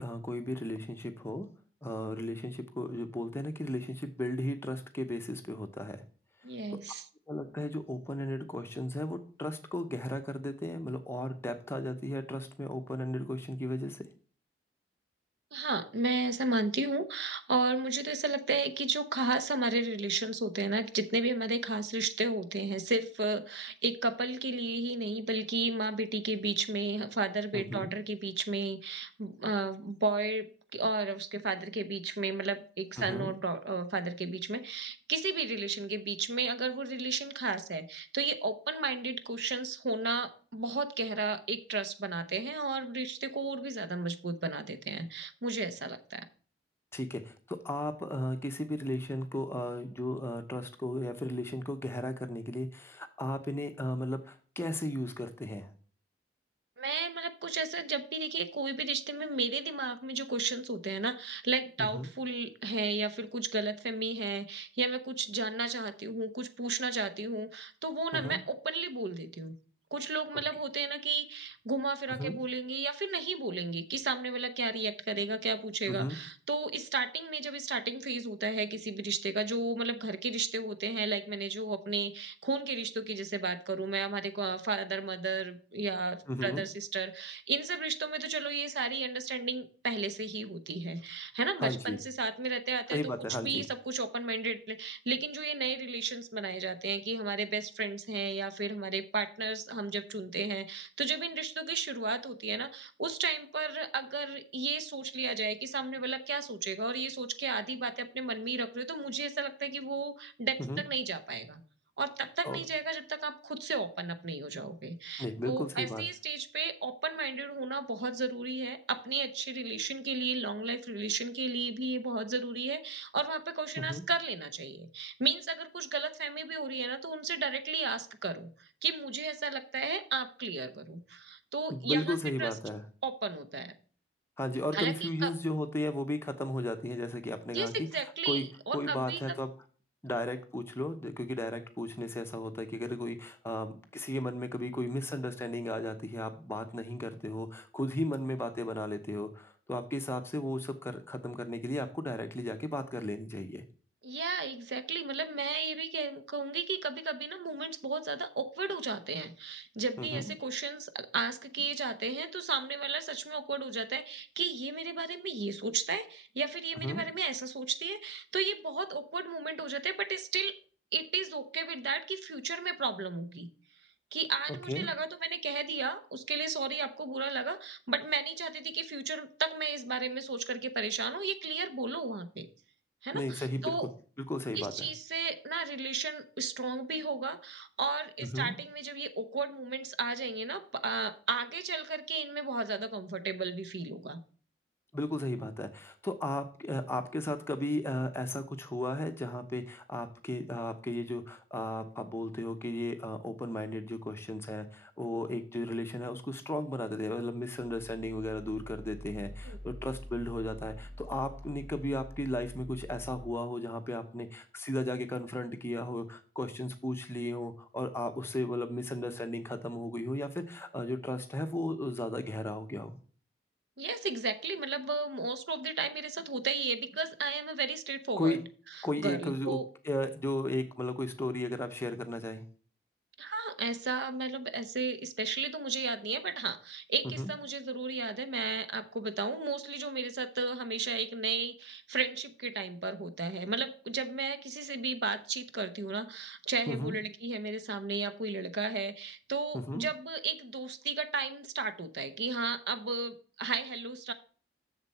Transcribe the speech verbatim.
अ, कोई भी रिलेशनशिप हो अ, रिलेशनशिप को जो बोलते हैं ना कि रिलेशनशिप बिल्ड ही ट्रस्ट के बेसिस पे होता है। तो यस। आपको क्या लगता है जो ओपन एंडेड क्वेश्चंस हैं वो ट्रस्ट को गहरा कर देते हैं मतलब और डेप्थ आ जाती है ट्रस्ट में ओपन एंडेड क्वेश्चन की वजह से? हाँ, मैं ऐसा मानती हूँ और मुझे तो ऐसा लगता है कि जो ख़ास हमारे रिलेशंस होते हैं ना, जितने भी हमारे ख़ास रिश्ते होते हैं, सिर्फ़ एक कपल के लिए ही नहीं बल्कि माँ-बेटी के बीच में, फ़ादर बे हुँ, हुँ। डॉटर के बीच में, अ, बॉय और उसके फ़ादर के बीच में, मतलब एक हुँ, सन और हुँ। डॉ अ, फ़ादर के बीच में, किसी भी रिलेशन के बीच में अगर वो रिलेशन ख़ास है, तो ये ओपन माइंडेड क्वेश्चंस होना बहुत गहरा एक ट्रस्ट बनाते हैं और रिश्ते को और भी ज़्यादा मज़बूत बना देते हैं। मुझे ऐसा लगता है। ठीक है। तो आप अ, किसी भी रिलेशन को अ, जो अ, ट्रस्ट को या फिर रिलेशन को गहरा करने के लिए आप इन्हें अ, मतलब कैसे यूज़ करते हैं? मैं मतलब कुछ ऐसा जब भी देखिए कोई भी रिश्ते में मेरे दिमाग में जो क्वेश्चंस होते हैं ना, लाइक हुँ, हुँ। डाउटफुल है या फिर कुछ गलतफहमी है या मैं कुछ जानना चाहती हूँ, कुछ पूछना चाहती हूँ, तो वो हुँ, ना मैं हुँ। ओपनली बोल देती हूँ। कुछ लोग मतलब ओके। होते हैं ना कि घुमा फिरा हुँ, के हुँ। बोलेंगे या फिर नहीं बोलेंगे कि सामने वाला क्या रिएक्ट करेगा, क्या हुँ, पूछेगा। हुँ। तो स्टार्टिंग में जब स्टार्टिंग फेज होता है किसी भी रिश्ते का, जो मतलब घर के रिश्ते होते हैं, लाइक मैंने जो अपने खून के रिश्तों की जैसे बात करूं, मैं हमारे फादर मदर या हुँ, ब्रदर हुँ। सिस्टर, इन सब रिश्तों में तो चलो ये सारी अंडरस्टैंडिंग पहले से ही होती है है ना, हाँ बचपन जी। से साथ में रहते आते हैं सही तो बात है। कुछ हाँ भी जी। सब कुछ ओपन माइंडेड। लेकिन जो ये नए रिलेशंस बनाए जाते हैं कि हमारे बेस्ट फ्रेंड्स हैं या फिर हमारे पार्टनर्स हम जब चुनते हैं, तो जब इन रिश्तों की शुरुआत होती है ना, उस टाइम पर अगर ये सोच लिया जाए कि सामने वाला क्या सोचेगा और ये सोच के आधी बातें अपने मन में ही रख रहे हो, तो मुझे ऐसा लगता है कि वो हुँ, डेप्थ हुँ। तक नहीं जा पाएगा और तब तक नहीं ओके। जाएगा जब तक आप खुद से ओपन अप नहीं हो जाओगे। नहीं, तो बिल्कुल सही ऐसी बात। स्टेज पे ओपन माइंडेड होना बहुत ज़रूरी है। अपने अच्छे रिलेशन के लिए, लॉन्ग लाइफ रिलेशन के लिए भी ये बहुत ज़रूरी है और वहाँ पे क्वेश्चन हुँ, हुँ। आस्क कर लेना चाहिए। मीन्स अगर कुछ गलतफ़हमी भी हो रही है ना, तो उनसे डायरेक्टली आस्क करो कि मुझे ऐसा लगता है, आप क्लियर करो। तो यहाँ बिल्कुल से सही बात ट्रस्ट है। ओपन होता है। हाँ जी, और हालाँकि क कन्फ्यूजन्स जो होती है वो भी खत्म हो जाती हैं, जैसे कि आपने कहा यस कि एग्ज़ैक्टली। कोई और कोई बात है कभी-कभी तो आप डायरेक्ट पूछ लो द क्योंकि डायरेक्ट पूछने से ऐसा होता है कि अगर कोई अ, किसी के मन में कभी कोई मिसअंडरस्टैंडिंग आ जाती है, आप बात नहीं करते हो, खुद ही मन में बातें बना लेते हो, तो आपके हिसाब से वो सब कर खत्म करने के लिए आपको डायरेक्टली जाके बात कर लेनी चाहिए। या एग्जैक्टली मतलब मैं ये भी कह कहूंगी कि कभी कभी ना मोमेंट्स बहुत ज्यादा ऑकवर्ड हो जाते हैं जब हुँ, भी ऐसे हुँ। क्वेश्चंस आस्क किए जाते हैं, तो सामने वाला सच में ऑकवर्ड हो जाता है कि ये मेरे बारे में ये सोचता है या फिर ये हुँ, मेरे हुँ। बारे में ऐसा सोचती है। तो ये बहुत ऑकवर्ड मोमेंट हो जाते हैं, but still it is okay with that कि फ्यूचर में प्रॉब्लम होगी, कि आज ओके। मुझे लगा तो मैंने कह दिया, उसके लिए सॉरी, आपको बुरा लगा, बट मैं नहीं चाहती थी कि फ्यूचर तक मैं इस बारे में सोच करके परेशान हूँ, ये क्लियर बोलो वहां पे, है ना? नहीं, सही तो बिल्कुल, बिल्कुल सही इस बात है। चीज से ना रिलेशन स्ट्रांग भी होगा और हुँ, हुँ। स्टार्टिंग में जब ये awkward मोमेंट्स आ जाएंगे ना, प- आ, आगे चल करके इनमें बहुत ज्यादा कंफर्टेबल भी फील होगा। बिल्कुल सही बात है। तो आप अ, आपके साथ कभी अ, ऐसा कुछ हुआ है जहाँ पे आपके अ, आपके ये जो अ, आप बोलते हो कि ये अ, ओपन माइंडेड जो क्वेश्चन्स हैं, वो एक जो रिलेशन है उसको स्ट्रॉन्ग बना देते हैं, मतलब मिसअंडरस्टैंडिंग वगैरह दूर कर देते हैं, तो ट्रस्ट बिल्ड हो जाता है। तो आपने कभी आपकी लाइफ में कुछ ऐसा हुआ हो जहाँ पे आपने सीधा जाके कन्फ्रंट किया हो, क्वेश्चन्स पूछ लिए हों और आप उससे मतलब मिसअंडरस्टैंडिंग खत्म हो गई हो या फिर अ, जो ट्रस्ट है वो ज़्यादा गहरा हो गया हो? यस एग्जैक्टली, मतलब मोस्ट ऑफ द टाइम मेरे साथ होता ही है because I am a very straight कोई फॉरवर्ड कोई एक गर्ल। जो तो अ, जो एक मतलब कोई स्टोरी अगर आप शेयर करना चाहें? हाँ, ऐसा मतलब ऐसे स्पेशली तो मुझे याद नहीं है, बट हाँ, एक हुँ, हुँ। किस्सा मुझे ज़रूर याद है, मैं आपको बताऊँ। मोस्टली जो मेरे साथ हमेशा एक नई फ्रेंडशिप के टाइम पर होता है, मतलब जब मैं किसी से भी बातचीत करती हूँ ना, चाहे हुँ, वो हुँ। लड़की है मेरे सामने या कोई लड़का है, हुँ, तो हुँ। जब एक दोस्ती का टाइम स्टार्ट होता है कि हाँ, अब हाय हेलो स्टार्ट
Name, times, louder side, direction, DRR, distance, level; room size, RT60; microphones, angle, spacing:
voice 1, 0.0-1.5 1.8-6.0 7.3-14.0 27.5-27.9 33.1-33.3 46.9-55.7 61.8-62.1 68.1-68.4 72.2-72.4 75.9-76.2 86.3-86.6 91.6-92.0 92.9-93.6 110.6-110.8 112.4-112.6 115.2-116.0 123.8-124.0 131.7-132.8 134.4-138.4 138.7-139.5 140.0-153.6 160.0-160.2 166.8-167.0 174.7-174.9 183.1-183.7 184.3-184.9 188.2-188.6 194.9-223.0 228.2-228.4 228.8-229.6 229.8-232.4 237.0-237.3 246.7-247.0 249.5-249.9, left 1 dB, 15° left, 7 dB, 0.8 m, -35 dB
voice 2, 6.4-7.0 15.5-46.3 56.8-69.5 69.9-93.0 93.4-111.6 112.0-128.5 128.8-132.5 133.0-133.7 134.7-135.3 137.5-139.4 154.0-170.6 170.9-173.5 174.1-182.5 183.0-183.9 184.5-194.2 209.4-209.6 223.8-228.4 228.8-229.7 233.2-254.1, right 4 dB, 75° right, 11 dB, 0.9 m, -34 dB
sound 1, 207.5-213.3, left 1 dB, 45° right, 4.7 m, -46 dB
7.4 x 6.9 x 4.2 m, 0.40 s
head